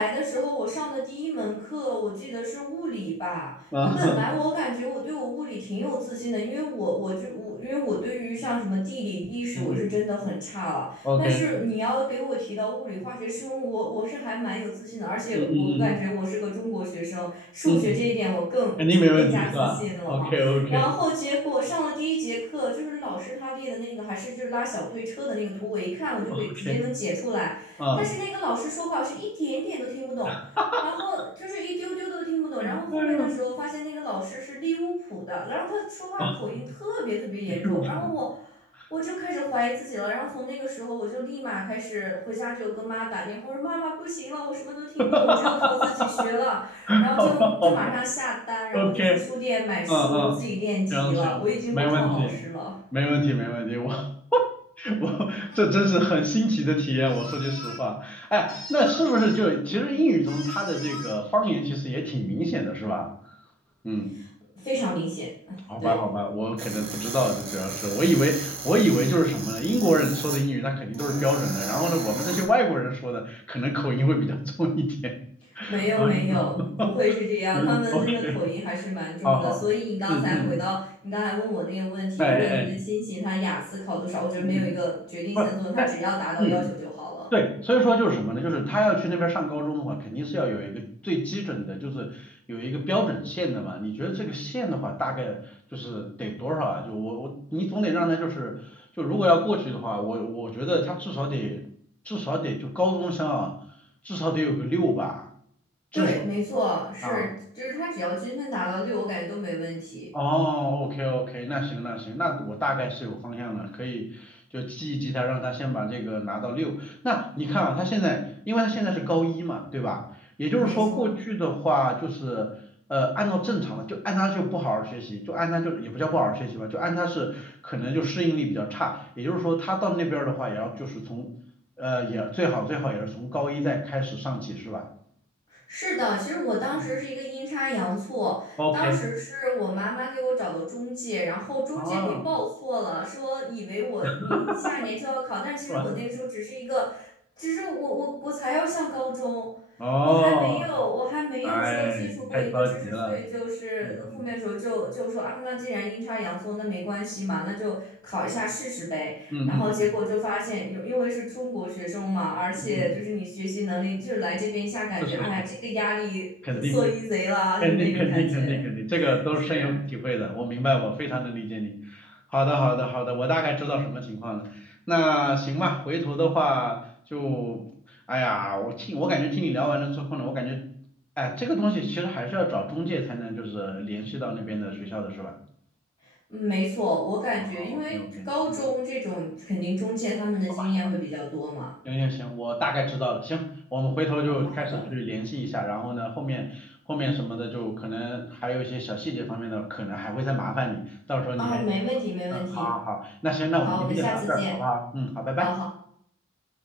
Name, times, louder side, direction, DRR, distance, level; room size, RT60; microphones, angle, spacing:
voice 1, 0.0-18.8 19.1-30.4 30.8-38.5 38.9-52.7 64.5-66.0 75.7-80.8 81.0-87.3 105.9-110.1 120.6-121.2 135.5-147.1 147.4-149.5 150.0-168.6 168.9-169.1 169.4-169.7 186.3-191.7 194.2-194.3 194.7-194.8 201.4-202.7 203.6-204.6 205.4-205.6, left 1 dB, 30° left, -8 dB, 2.7 m, -29 dB
voice 2, 3.7-4.2 9.5-9.9 11.0-11.5 15.3-15.9 17.7-17.9 18.8-19.8 20.1-20.9 26.3-26.8 27.8-28.1 30.3-30.9 32.6-33.3 36.2-36.6 37.6-38.1 45.0-46.3 46.9-47.8 48.7-49.2 49.9-50.4 50.9-51.4 51.7-52.3 52.9-63.1 63.8-64.1 65.7-75.2 75.5-77.0 77.5-78.4 79.2-79.6 80.1-80.5 82.2-82.7 84.4-84.6 85.3-85.9 86.4-86.6 87.3-95.4 95.7-101.6 102.0-103.5 104.0-105.3 105.9-106.1 107.0-107.3 110.1-120.0 120.4-122.6 122.9-131.3 131.8-134.9 136.7-136.9 138.6-139.0 141.8-142.2 144.0-144.7 145.7-145.9 149.8-150.7 151.4-153.2 153.8-154.2 159.3-159.8 162.7-162.8 165.0-165.3 166.4-166.8 167.6-176.8 177.1-177.7 178.1-180.6 181.2-185.4 187.6-188.3 190.6-190.7 191.8-201.6 202.3-205.5, equal, 5° left, 1 dB, 1.0 m, -26 dB
sound 1, 55.5-55.9 57.0-57.8 58.5-59.4 60.2-61.1, left 2 dB, 80° left, 2.9 m, -39 dB
sound 2, 66.6-70.4 70.9-72.5, right 5 dB, 30° right, 0.9 m, -35 dB
7.0 x 6.2 x 2.6 m, 0.63 s
head